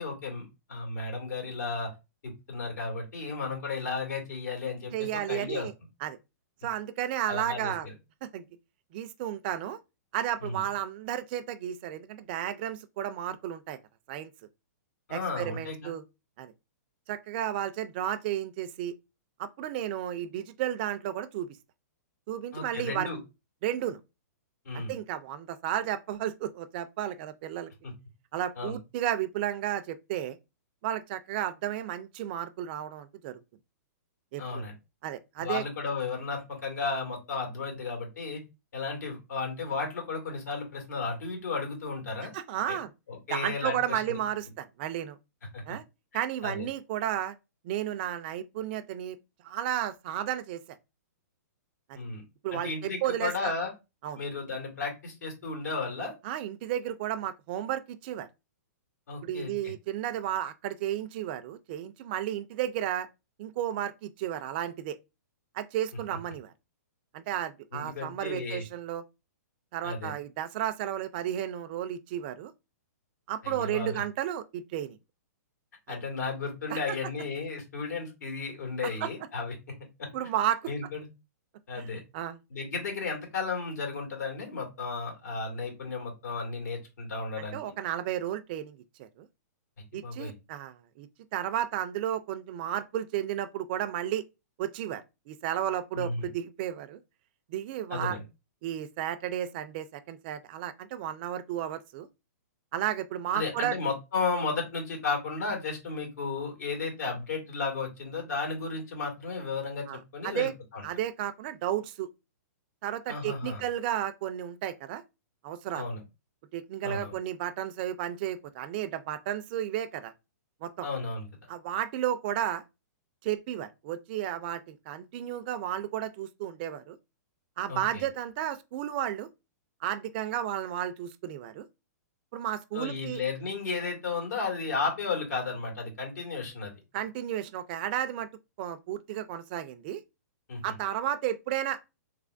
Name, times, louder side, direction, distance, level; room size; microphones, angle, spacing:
voice 1, 0.0-1.9 2.2-5.7 7.3-7.9 10.4-10.6 15.1-15.9 22.5-23.2 24.7-24.9 27.8-27.9 28.6-28.8 34.4-34.7 35.4-38.4 38.7-42.3 42.7-42.8 43.1-44.2 45.5-45.6 46.4-46.7 51.9-52.2 52.5-53.7 54.2-56.1 59.1-59.7 67.7-68.6 69.8-70.2 73.4-74.0 75.9-80.1 80.7-81.0 81.7-82.0 82.5-87.6 90.0-90.3 96.0-96.3 97.9-98.2 103.3-110.8 113.1-113.6 115.8-116.0 116.8-117.1 120.8-121.3 127.7-128.0 132.7-136.7 140.5-140.8, left 4 dB, 80° left, 2.0 m, -34 dB
voice 2, 4.9-5.7 6.0-6.2 6.6-7.9 8.2-8.4 8.9-9.8 10.1-13.8 14.1-14.3 15.1-16.0 16.4-16.5 17.1-18.9 19.4-21.6 22.3-23.1 23.6-24.0 24.7-27.7 28.3-30.4 30.8-33.4 34.3-34.7 35.0-35.6 42.3-42.9 43.3-45.2 45.7-45.8 46.1-47.3 47.6-49.2 49.4-50.6 51.9-52.0 52.4-53.5 54.0-54.2 56.2-58.3 59.2-63.1 63.4-65.0 65.5-66.5 67.1-69.0 69.7-72.5 73.3-75.0 75.9-76.0 76.7-76.8 78.8-79.1 80.1-80.7 81.8-82.4 87.4-89.3 89.9-94.2 94.6-97.0 97.5-98.2 98.6-102.1 102.7-103.8 109.9-110.5 110.8-112.1 112.8-115.0 115.4-115.8 116.5-120.1 120.6-120.9 121.5-122.6 123.2-127.0 127.6-129.3 129.8-131.7 132.3-133.2 136.9-138.3 138.6-140.0 140.6-141.8, right 11 dB, 35° right, 0.4 m, -33 dB
3.3 x 3.3 x 2.5 m
hypercardioid pair, 155°, 9 cm